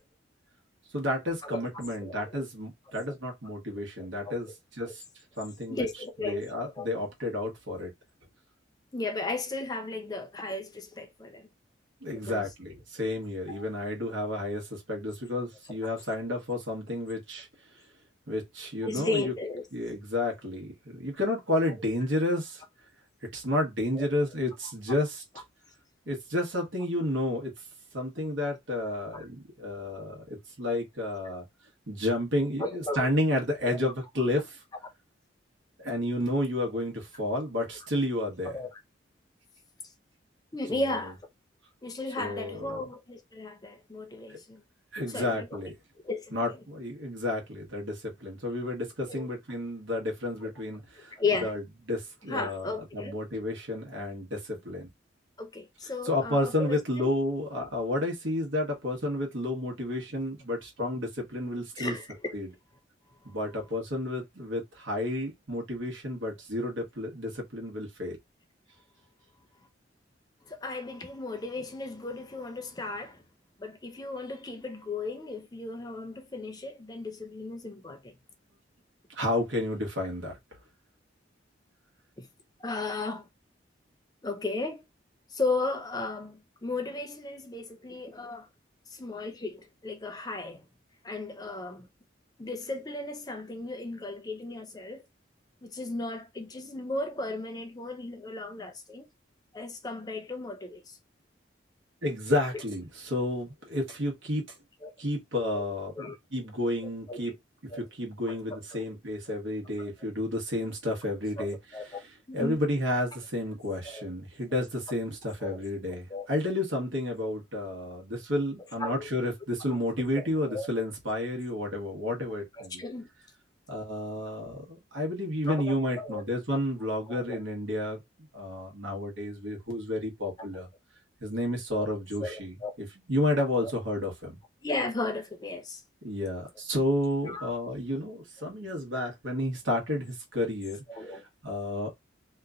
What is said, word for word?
So that is commitment. That is that is not motivation. That is just something which they Discipline. are they opted out for it. Yeah, but I still have like the highest respect for them because Exactly. Same here. Even I do have a highest respect just because you have signed up for something which which you it's know you dangerous. exactly. You cannot call it dangerous. It's not dangerous. It's just it's just something you know. It's something that uh, uh, it's like uh, jumping, standing at the edge of a cliff, and you know you are going to fall, but still you are there. Mm, yeah, So you still have that so hope, you still have that motivation. Sorry, exactly. Not discipline. exactly the discipline. So we were discussing between the difference between Yeah. the dis Huh, uh, the okay. motivation and discipline. Okay. So So a uh, a person with person. low, uh, uh, what I see is that a person with low motivation but strong discipline will still succeed. But a person with with high motivation but zero dipl- discipline will fail. So I believe motivation is good if you want to start, but if you want to keep it going, if you want to finish it, then discipline is important. How can you define that? Uh, okay. So um, motivation is basically a small hit, like a high, and um, discipline is something you inculcate in yourself, which is not, it is more permanent, more long lasting as compared to motivation. Exactly. So if you keep keep uh, keep going, keep if you keep going with the same pace every day, if you do the same stuff every day, everybody has the same question. He does the same stuff every day. I'll tell you something about uh, this will I'm not sure if this will motivate you or this will inspire you, whatever, whatever it may be. Uh, I believe even you might know. There's one vlogger in India uh, nowadays wh- who's very popular. His name is Saurav Joshi. If you might have also heard of him. Yeah, I've heard of him, yes. Yeah. So uh, you know, some years back when he started his career, uh,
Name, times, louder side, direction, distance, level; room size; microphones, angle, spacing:
voice 1, 0.9-5.0 5.4-5.9 6.2-7.9 12.0-17.5 18.3-19.3 19.7-22.6 23.3-25.2 26.1-27.5 27.9-31.4 31.9-34.6 35.8-38.5 40.7-40.8 42.2-42.8 44.3-44.4 44.9-45.7 46.3-51.1 51.4-51.6 51.9-54.9 56.0-61.9 62.3-62.5 63.2-68.2 79.1-80.4 102.0-104.4 105.0-106.1 106.3-107.3 107.7-111.6 112.3-122.8 123.7-128.0 128.3-130.7 131.2-134.4 136.0-141.1 141.4-141.9, left 1 dB, 80° right, 1.2 m, -31 dB
voice 2, 2.0-2.5 3.1-3.2 4.2-4.3 4.8-4.9 5.7-6.4 6.8-6.9 8.9-11.5 12.2-12.5 13.5-13.7 15.9-16.0 18.8-19.6 23.9-24.2 29.1-29.2 32.6-33.1 33.6-33.8 38.4-38.8 40.5-41.2 41.8-44.6 45.1-45.7 46.0-46.6 49.1-49.3 50.4-50.5 51.2-51.5 52.3-53.2 55.4-57.1 61.8-62.4 63.3-63.4 70.5-73.2 73.6-78.1 82.2-82.3 82.6-83.3 84.2-84.8 85.3-88.5 88.9-90.6 91.0-91.9 92.4-95.0 95.6-99.1 99.5-101.0 104.8-104.9 105.5-105.7 106.0-106.2 107.1-107.4 107.7-107.8 108.3-108.8 111.4-111.5 111.7-112.0 112.3-112.6 113.8-114.0 115.4-115.6 116.1-116.3 118.8-119.1 120.1-120.7 122.6-123.1 124.2-124.3 125.5-126.2 127.1-127.4 131.8-131.9 132.2-132.7 133.6-133.7 134.6-135.8 137.3-137.5 140.9-141.2, left 2 dB, 20° left, 0.4 m, -35 dB
2.9 x 2.5 x 2.4 m
head